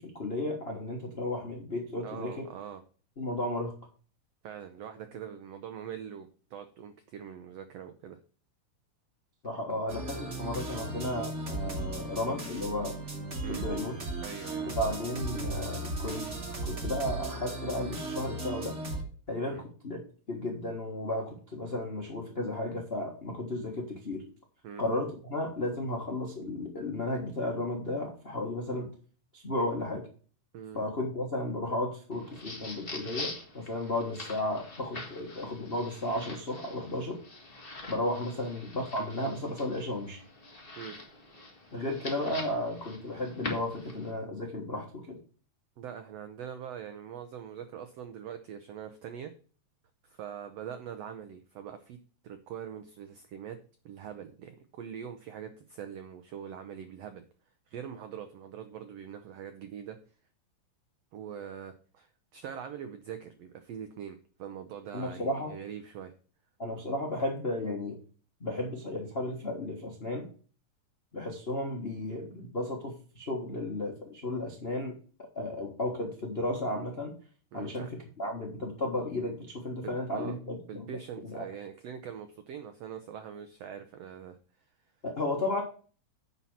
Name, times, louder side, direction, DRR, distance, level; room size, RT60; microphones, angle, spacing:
voice 1, 0.0-2.4 3.2-3.7 9.4-12.9 13.5-14.0 14.7-16.3 16.6-18.7 19.3-20.0 20.3-24.2 24.8-28.9 29.3-30.1 30.7-37.2 37.9-40.2 41.7-45.2 64.9-65.5 66.6-68.0 68.4-70.3 71.1-75.0 75.3-77.1 77.5-80.9 81.2-81.5 85.0-85.6, left 1 dB, 80° left, 0 dB, 0.5 m, -34 dB
voice 2, 2.0-2.8 4.4-8.2 9.7-9.8 13.4-13.7 14.2-14.8 19.5-19.6 24.6-24.8 30.5-30.8 38.3-38.5 40.8-41.0 45.8-49.3 50.0-52.0 52.2-53.6 53.8-57.2 57.7-60.0 61.1-66.1 77.5-77.9 79.8-80.4 80.7-84.4, right 8 dB, 80° right, 9 dB, 1.4 m, -43 dB
sound 1, 9.9-19.0, right 2 dB, 30° right, 1.5 m, -36 dB
sound 2, 32.1-44.1, left 2 dB, 25° left, 1.4 m, -44 dB
9.9 x 4.2 x 7.1 m, 0.40 s
omnidirectional pair, 3.8 m